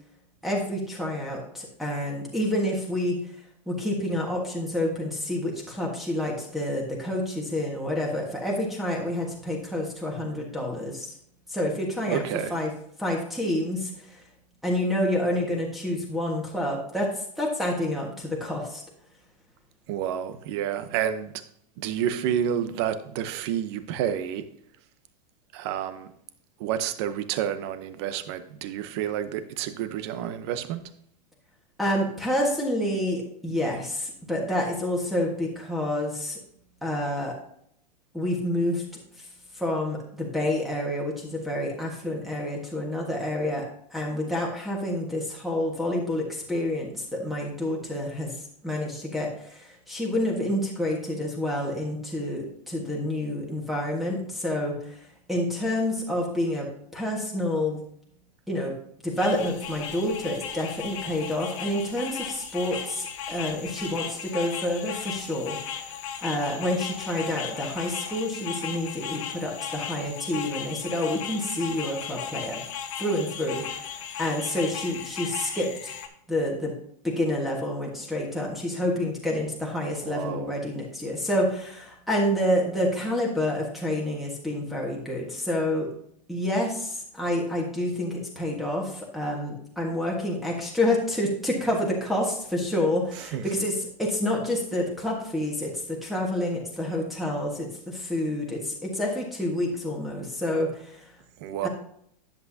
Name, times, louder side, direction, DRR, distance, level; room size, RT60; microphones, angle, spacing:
voice 1, 0.4-3.2 3.7-11.1 11.5-12.2 12.5-12.7 13.0-14.2 14.6-18.8 31.8-36.4 36.8-37.4 38.1-38.8 39.2-39.3 39.5-43.6 43.9-56.7 56.9-57.8 58.5-58.7 59.0-65.9 66.2-72.6 73.0-76.0 76.3-76.7 77.0-85.9 86.3-101.1 101.6-101.7, left 1 dB, ahead, -4 dB, 1.5 m, -28 dB
voice 2, 12.1-12.6 19.9-21.3 21.8-24.5 25.5-26.1 26.6-30.8 80.0-80.5 93.2-93.4 101.4-101.7, right 10 dB, 40° right, 11 dB, 0.8 m, -29 dB
sound 1, 59.2-76.1, left 8 dB, 50° left, 1.3 m, -36 dB
10.5 x 7.9 x 2.8 m, 0.67 s
supercardioid pair, 160°, 21 cm